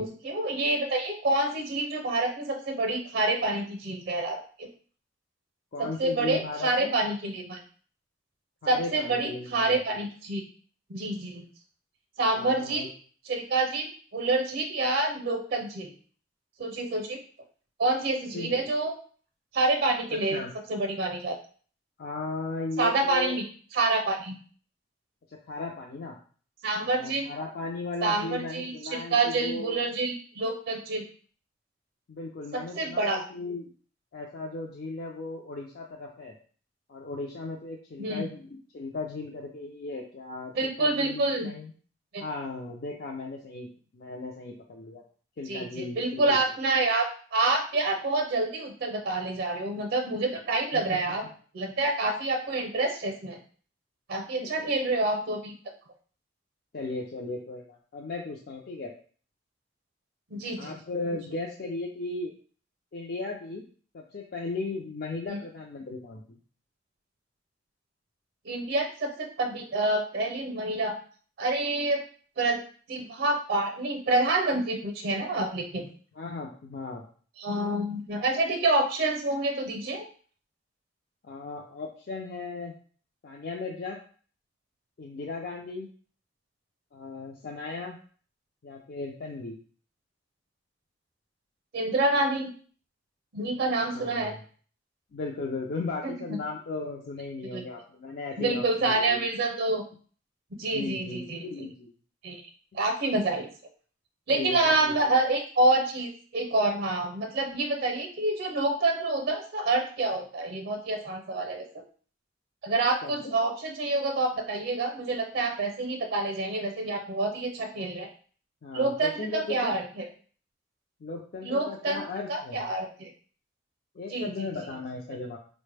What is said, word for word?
पूछती हूँ, ये बताइए कौन-सी झील जो भारत में सबसे बड़ी खारे पानी की झील कहलाती है? कौन सबसे सी झील बड़े भारत खारे में पानी के लिए बनी खारे सबसे पानी बड़ी के लिए बनी खारे जाती पानी है? की झील। जी, जी। सांभर झील, अ, चिल्का झील, वुलर झील या लोकटक झील? सोचिए, सोचिए। कौन-सी ऐसी झील है ठीक है। जो खारे पानी के लिए अच्छा। सबसे बड़ी मानी जाती है? अ, ये सादा तो पानी नहीं, खारा पानी। अच्छा खारा पानी ना? सांभर अ, झील खारा पानी वाला झील सांभर मैंने झील, सुना है चिल्का कि झील, वो वुलर झील, लोकटक झील। बिल्कुल, मैंने सबसे सुना बड़ा। है कि ऐसा जो झील है वो उड़ीसा तरफ है और उड़ीसा में तो एक चिल्का हुँ। चिल्का झील करके ही है, क्या चिल्का बिल्कुल, झील बिल्कुल। सही? बिल हाँ, देखा मैंने सही मैंने सही पकड़ लिया, चिल्का जी, जी, झील बिल्कुल बिल्कुल आप सही। ना आप आप यार बहुत जल्दी उत्तर बता ले जा रहे हो, मतलब मुझे तो टाइम लग रहा है, आप लगता है काफ़ी आपको इंटरेस्ट है इसमें। काफ़ी अच्छा खेल रहे हो आप तो अभी तक तो। चलिए, चलिए कोई ना। अब मैं पूछता हूँ, ठीक है? जी, जी, आप जी, पूछिए। गैस करिए कि इंडिया की सबसे पहली महिला हुँ। प्रधानमंत्री कौन थी? इंडिया की सबसे पहली अ, पहली महिला, अरे प्रतिभा पाटिल प्रधानमंत्री पूछे हैं ना आप लेकिन? हाँ, हाँ। अ, अच्छा ठीक है, ऑप्शंस होंगे तो दीजिए। अ, ऑप्शन है सानिया मिर्जा, इंदिरा गांधी, अ, सनाया या फिर तन्वी। इंदिरा गांधी, उन्हीं का नाम सुना है। हाँ, बिल्कुल बिल्कुल, बाकी सब नाम तो सुने ही नहीं होंगे आपने, मैंने ऐसे ही बिल्कुल, ऑप्शन दे सानिया दिए। मिर्जा तो जी, जी जी, जी, जी, जी, जी, जी। जी, काफ़ी मज़ा आई इसमें। लेकिन चलिए आप अम, पूछिए। अ, एक और चीज़ एक और हाँ, मतलब ये बताइए कि जो लोकतंत्र होता है उसका अर्थ क्या होता है? ये बहुत ही आसान सवाल है वैसे। अगर आपको ज ऑप्शन चाहिए होगा तो आप बताइएगा, मुझे लगता है आप वैसे ही बता ले जाएँगे, वैसे भी आप बहुत ही अच्छा खेल रहे हैं। हाँ, लोकतंत्र क्वेश्चन का क्या रिपीट। अर्थ है? लोकतंत्र का क्या लोकतंत्र का अर्थ है? क्या अर्थ है? एक जी, शब्द जी, में जी। बताना है इसका जवाब।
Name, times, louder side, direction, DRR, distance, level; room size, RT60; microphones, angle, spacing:
voice 1, 0.0-4.7 5.8-7.6 8.7-10.4 10.9-11.4 12.2-12.9 13.2-15.9 16.6-17.2 17.8-19.0 19.5-20.4 20.7-21.4 22.8-23.4 23.8-24.4 26.6-27.3 28.0-28.7 29.1-31.0 32.5-33.2 38.0-38.3 40.5-41.5 42.1-42.2 45.5-51.2 51.5-53.4 54.1-55.5 60.3-60.7 65.3-65.4 68.4-71.0 71.4-72.0 72.4-72.6 72.9-75.9 77.4-80.0 91.7-92.5 93.3-94.3 96.0-96.4 97.5-97.6 98.4-99.8 100.6-101.6 102.2-102.4 102.7-103.5 104.3-111.7 112.6-118.1 118.7-120.0 121.4-122.0 122.3-123.1 124.1-124.5, right 2 dB, 55° right, 3 dB, 0.5 m, -27 dB
voice 2, 5.7-6.9 8.6-10.1 12.3-12.9 18.3-18.6 20.3-20.5 22.0-23.4 25.5-26.1 26.8-29.8 32.1-33.7 34.1-36.3 36.9-41.7 42.2-45.0 45.4-46.5 50.7-51.0 54.4-54.7 56.7-58.9 60.6-62.3 62.9-63.6 63.9-66.4 76.1-77.1 81.2-82.7 83.2-84.0 85.0-85.9 86.9-88.0 88.6-89.6 93.4-93.6 93.9-94.4 95.1-99.2 100.6-101.9 104.3-105.1 113.0-113.3 118.6-119.7 121.0-122.7 123.9-125.4, left 3 dB, 55° left, -1 dB, 0.4 m, -36 dB
4.0 x 2.1 x 3.2 m, 0.43 s
head